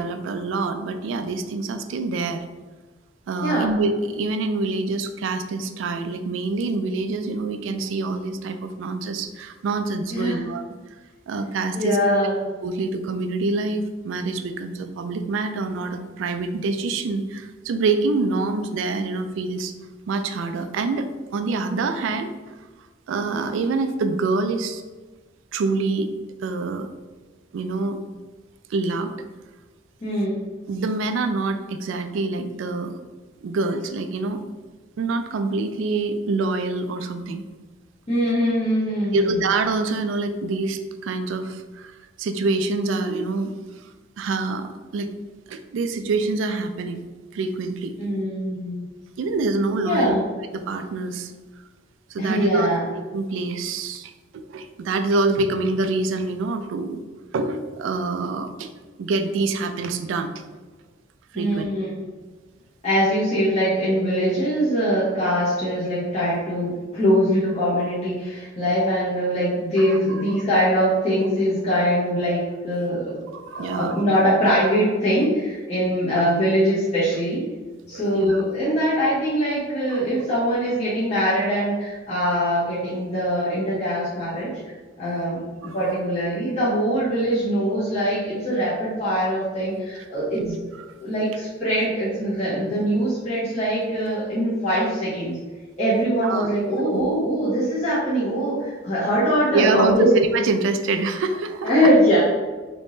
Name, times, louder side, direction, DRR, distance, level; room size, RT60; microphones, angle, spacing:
voice 1, 0.0-2.4 3.3-10.6 11.3-12.1 12.6-19.7 20.1-22.3 23.1-24.8 25.5-26.1 26.4-26.9 27.5-28.0 28.7-29.1 30.7-32.9 33.4-34.4 35.0-37.4 39.1-43.5 43.8-43.9 44.2-45.1 45.5-47.0 47.3-48.1 49.2-50.1 50.5-51.3 52.1-52.7 53.1-57.0 57.3-58.7 59.0-60.3 61.3-61.7 69.8-70.4 73.3-74.0 77.9-78.4 79.9-80.0 85.6-86.0 90.4-90.6 96.2-96.5 96.9-97.0 99.5-101.7, right 3 dB, 75° right, 8 dB, 0.3 m, -26 dB
voice 2, 11.7-12.3 30.0-30.4 38.1-39.4 48.0-48.8 49.8-50.2 52.2-52.8 61.3-62.0 62.8-73.3 73.5-77.4 77.9-84.5 85.0-85.4 85.7-90.4 91.0-95.4 95.8-100.1 101.6-102.2, equal, 35° left, -11 dB, 1.0 m, -22 dB
3.5 x 3.0 x 2.6 m, 1.3 s
head